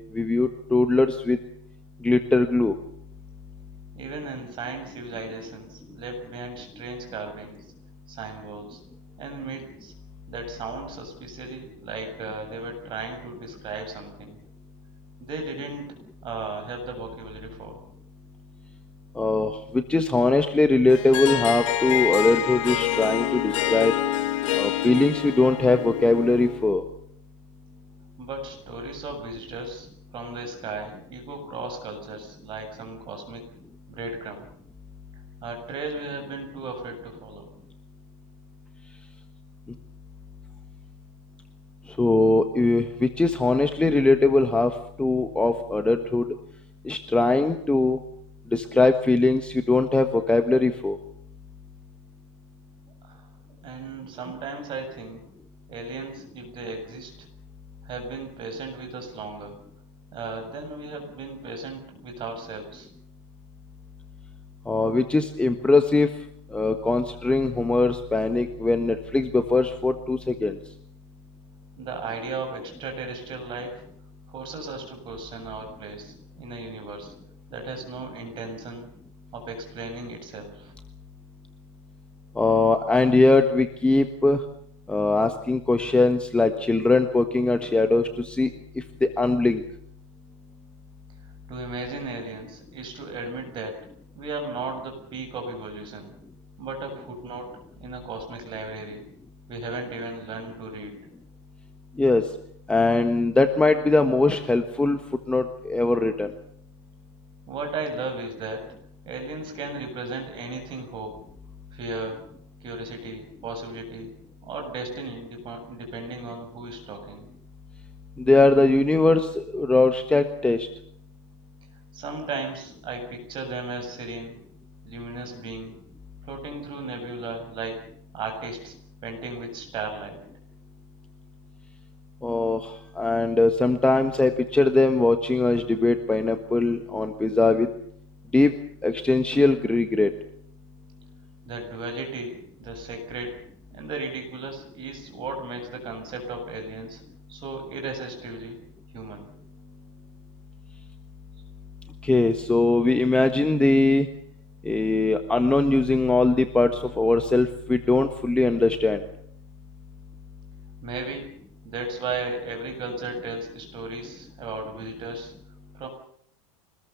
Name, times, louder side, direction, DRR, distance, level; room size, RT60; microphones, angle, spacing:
voice 1, 0.1-1.4 2.0-2.7 19.2-23.9 24.6-26.8 42.0-44.7 45.0-46.3 46.8-48.0 48.5-51.0 64.7-66.1 66.5-70.6 82.4-84.4 84.9-88.5 89.0-89.6 102.0-102.2 102.7-105.0 105.3-106.3 118.3-120.7 132.2-132.7 133.0-137.7 138.3-138.5 138.8-140.1 152.0-154.1 154.6-159.0, left 3 dB, 5° left, 6 dB, 1.4 m, -21 dB
voice 2, 3.9-7.7 8.1-8.8 9.2-9.9 10.3-14.4 15.2-16.0 16.2-17.8 28.2-29.9 30.1-33.4 33.9-34.5 35.4-37.4 53.1-53.3 53.6-55.2 55.7-57.1 57.8-59.5 60.1-62.9 71.8-73.9 74.3-77.1 77.5-78.9 79.3-80.7 91.5-93.8 94.1-96.1 96.6-97.5 97.8-99.1 99.5-101.0 107.5-108.7 109.0-111.2 111.7-112.3 112.6-114.1 114.4-117.2 121.9-124.4 124.8-125.7 126.2-127.9 128.1-128.7 129.0-130.2 141.4-143.4 143.7-147.0 147.3-148.6 148.9-149.3 160.8-161.3 161.6-165.3 165.7-165.9, right 3 dB, 30° right, 5 dB, 7.7 m, -35 dB
Harp, 20.9-26.7, left 13 dB, 85° left, 1.7 m, -27 dB
25.5 x 20.5 x 7.0 m, 0.65 s
supercardioid pair, 150°, 16 cm